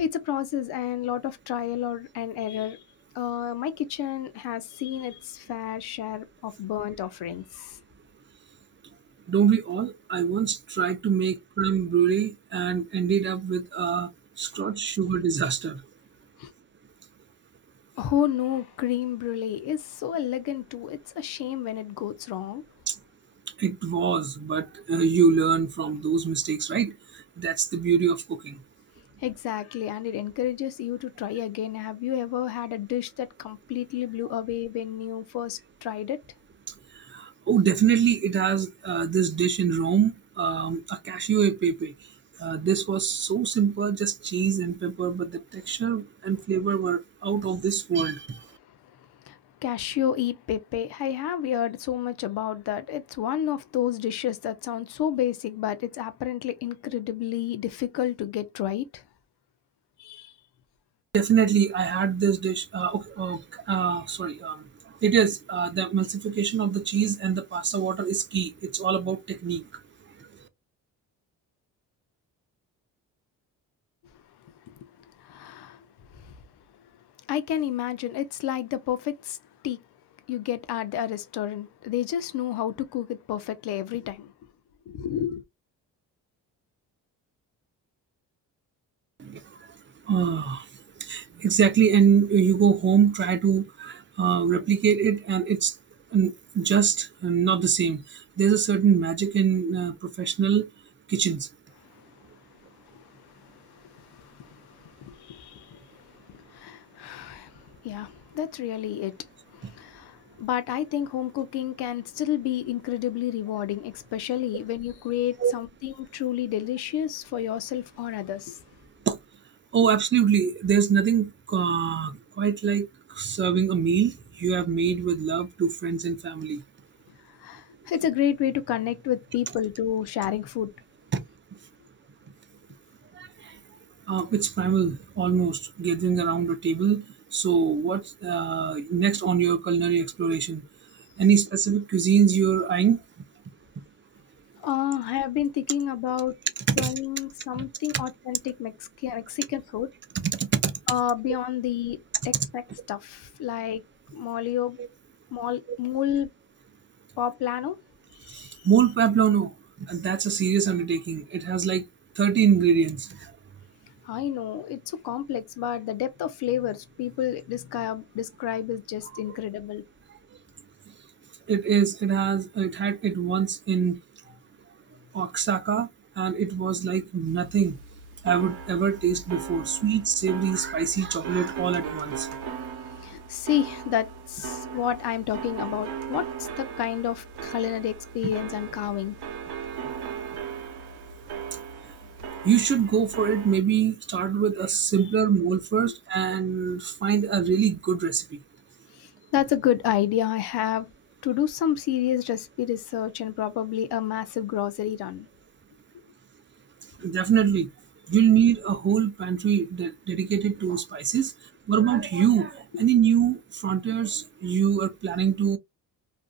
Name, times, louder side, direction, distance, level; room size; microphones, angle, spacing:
voice 1, 0.0-2.8 3.1-7.8 16.4-16.5 18.0-22.6 29.2-36.2 49.3-59.0 60.0-60.3 74.7-74.9 75.2-75.8 76.1-76.4 77.3-79.4 79.6-79.8 80.3-84.3 84.9-85.4 102.9-109.2 109.5-118.6 119.8-119.9 127.4-130.7 144.6-146.4 146.8-149.9 150.9-153.8 154.1-154.8 155.3-156.3 157.2-157.8 158.3-158.6 164.0-169.8 183.0-189.2 195.8-195.9 199.0-200.9 201.2-205.3 207.0-207.1 212.7-212.9, left 11 dB, 65° left, 0.6 m, -30 dB
voice 2, 9.3-14.1 14.4-15.8 22.9-23.0 23.6-26.9 27.4-28.6 37.1-40.1 40.4-41.9 42.4-48.4 61.1-63.4 63.7-64.6 65.0-69.6 89.2-89.4 90.1-90.6 91.0-95.7 96.1-98.0 98.4-100.7 101.1-101.5 115.4-115.5 119.1-119.2 119.7-122.9 123.2-124.1 124.4-126.6 131.1-131.2 133.2-133.3 134.1-137.0 137.3-140.6 141.2-143.0 146.7-146.9 147.5-147.6 150.3-150.7 158.6-159.5 159.9-161.8 162.2-163.1 171.5-174.0 175.1-175.9 176.2-177.7 178.2-182.3 192.4-198.2 207.0-207.7 208.1-211.3 211.7-215.6, right 7 dB, 25° right, 0.5 m, -24 dB
sound 1, 177.3-193.6, right 7 dB, 65° right, 0.8 m, -38 dB
2.6 x 2.4 x 2.2 m
supercardioid pair, 55°, 43 cm